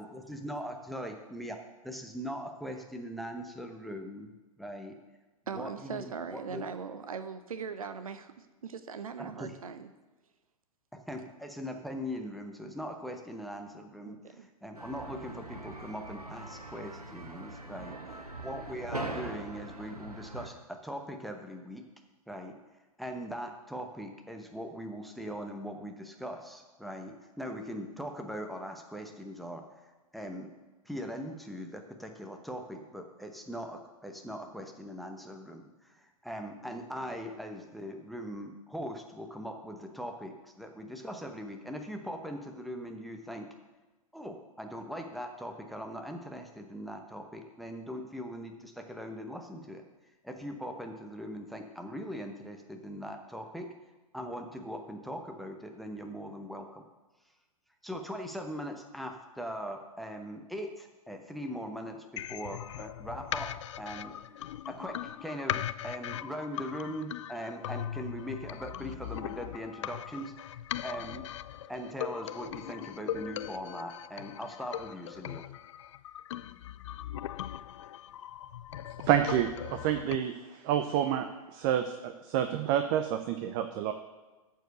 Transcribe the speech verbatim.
This is not a, sorry, Mia, this is not a question and answer room, right? Oh, what I'm so you, sorry. Then I will, I will figure it out on my own. I'm just, I'm having a hard time. It's an opinion room, so it's not a question and answer room. Okay. Um, we're not looking for people to come up and ask questions, right? What we are doing is we will discuss a topic every week, right? And that topic is what we will stay on and what we discuss, right? Now we can talk about or ask questions or um, peer into the particular topic, but it's not a, it's not a question and answer room. Um, and I, as the room host, will come up with the topics that we discuss every week. And if you pop into the room and you think, oh, I don't like that topic, or I'm not interested in that topic, then don't feel the need to stick around and listen to it. If you pop into the room and think, I'm really interested in that topic, I want to go up and talk about it, then you're more than welcome. So twenty-seven minutes after um, eight, uh, three more minutes before uh, wrap up. Um, a quick kind of um, round the room, um, and can we make it a bit briefer than we did the introductions, um, and tell us what you think about the new format. Um, I'll start with you, Sunil. Thank you. I think the old format serves served a purpose. I think it helped a lot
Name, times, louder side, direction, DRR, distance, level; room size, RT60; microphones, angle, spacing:
voice 1, 0.0-1.6 1.8-4.3 4.6-4.9 5.5-6.1 6.3-6.6 9.2-9.6 10.9-18.0 18.4-21.8 22.3-22.5 23.0-29.6 30.1-30.5 30.8-43.5 44.1-49.8 50.2-53.7 54.1-56.8 57.8-63.5 63.8-64.1 64.7-70.5 70.8-71.2 71.7-75.4, equal, ahead, 4 dB, 0.9 m, -40 dB
voice 2, 5.5-9.9 14.0-14.5 17.7-18.1, right 6 dB, 70° right, 11 dB, 0.8 m, -40 dB
sound 1, 14.7-20.5, right 2 dB, 90° right, 1.2 m, -42 dB
sound 2, 62.2-80.2, left 11 dB, 55° left, 0.4 m, -39 dB
voice 3, 79.0-80.3 80.6-83.9, right 10 dB, 35° right, 8 dB, 0.6 m, -28 dB
13.5 x 4.8 x 6.8 m, 1.2 s
figure-of-eight pair, 105°, 19 cm